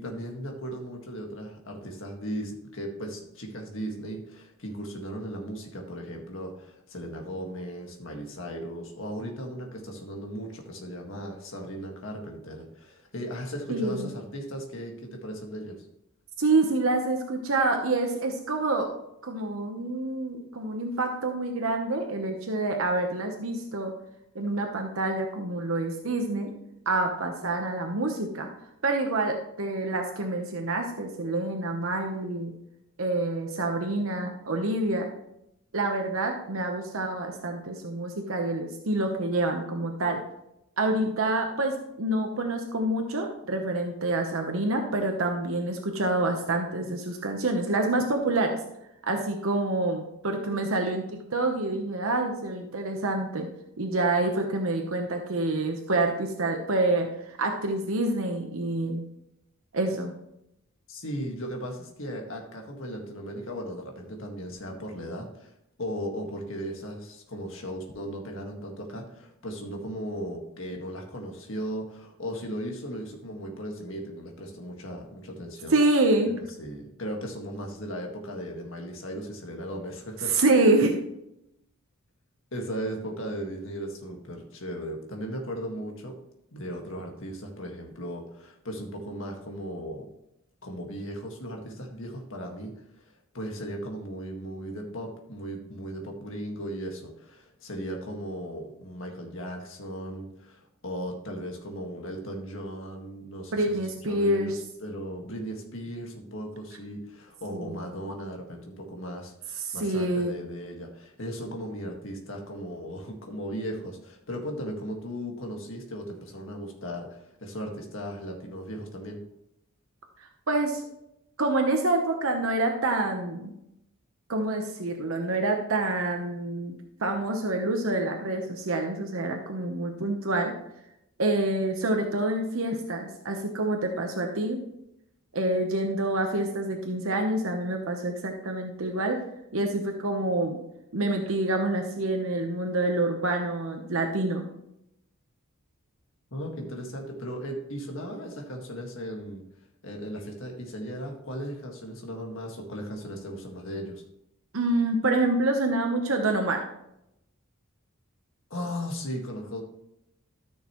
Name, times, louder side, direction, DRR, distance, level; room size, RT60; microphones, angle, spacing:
voice 1, 0.0-15.9 60.9-65.5 65.8-75.8 76.3-80.3 82.5-86.2 86.5-90.1 90.6-119.2 146.3-149.4 149.8-154.0 158.5-159.6, equal, 60° left, 1 dB, 1.8 m, -37 dB
voice 2, 13.7-14.1 16.4-18.9 19.2-23.9 24.3-26.5 26.9-28.5 28.8-32.5 33.0-35.1 35.7-40.2 40.8-48.6 49.0-51.0 51.3-53.5 53.8-59.0 59.7-60.1 75.7-76.3 80.2-81.0 103.5-104.6 107.5-107.8 109.6-110.4 120.2-120.8 121.4-123.5 124.3-130.5 131.2-134.6 135.3-139.2 139.5-140.6 140.9-144.4 154.5-156.6, right 2 dB, 70° right, 3 dB, 1.0 m, -27 dB
13.0 x 6.5 x 3.1 m, 0.82 s
head